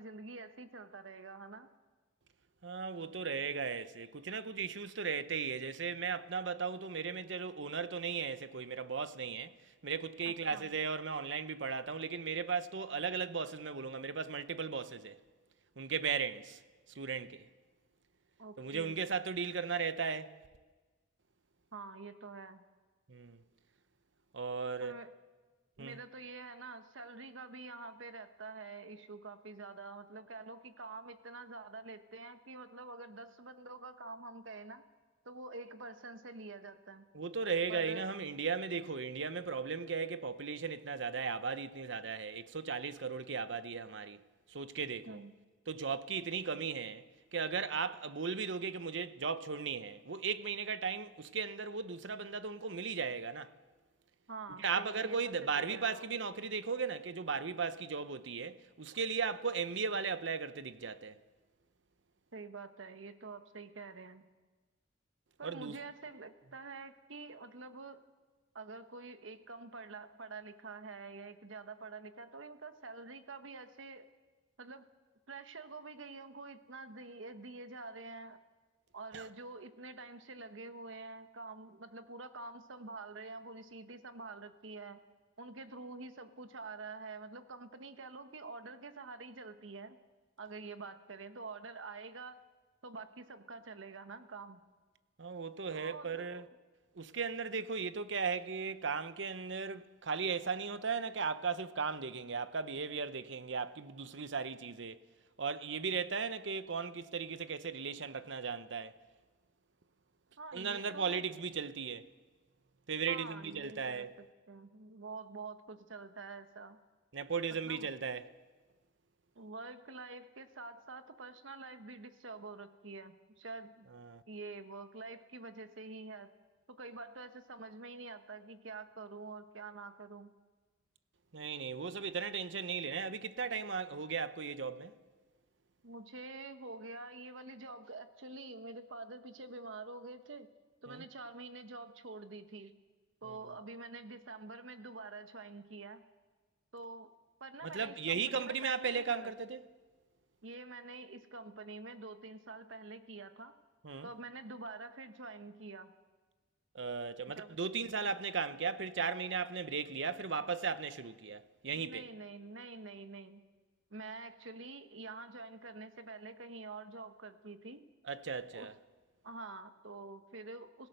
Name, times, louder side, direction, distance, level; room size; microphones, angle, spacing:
voice 1, 0.0-1.7 10.2-10.7 18.4-19.0 21.7-22.6 24.8-25.1 25.8-34.8 35.2-37.1 37.7-38.1 45.1-45.3 54.3-56.1 62.3-64.2 65.4-68.0 68.5-74.1 74.6-74.9 75.3-78.4 78.9-85.0 85.4-90.0 90.4-92.4 92.8-94.6 95.7-96.4 110.4-111.3 113.1-114.1 114.5-116.8 117.6-117.9 119.3-123.9 124.3-126.3 126.7-130.3 135.8-140.5 140.8-142.7 143.2-146.0 146.7-147.1 147.4-149.3 150.4-153.5 154.0-155.9 157.3-157.6 161.7-163.4 163.9-167.8 168.5-168.7 169.2-170.9, right 3 dB, 85° right, 1.3 m, -47 dB
voice 2, 2.6-9.6 9.8-15.2 15.8-16.6 16.9-17.5 18.6-20.4 23.1-23.4 24.3-25.0 25.8-26.0 37.1-44.2 44.5-45.2 45.7-47.0 47.3-53.5 54.6-61.1 65.4-65.8 79.1-79.3 95.2-96.5 97.0-105.0 105.4-108.9 110.5-112.1 112.9-114.1 117.1-118.2 123.9-124.2 131.3-134.9 140.9-141.0 143.3-143.4 147.6-149.6 153.8-154.1 156.7-162.0 168.0-168.7, right 5 dB, 65° right, 0.8 m, -36 dB
26.0 x 16.5 x 6.7 m
head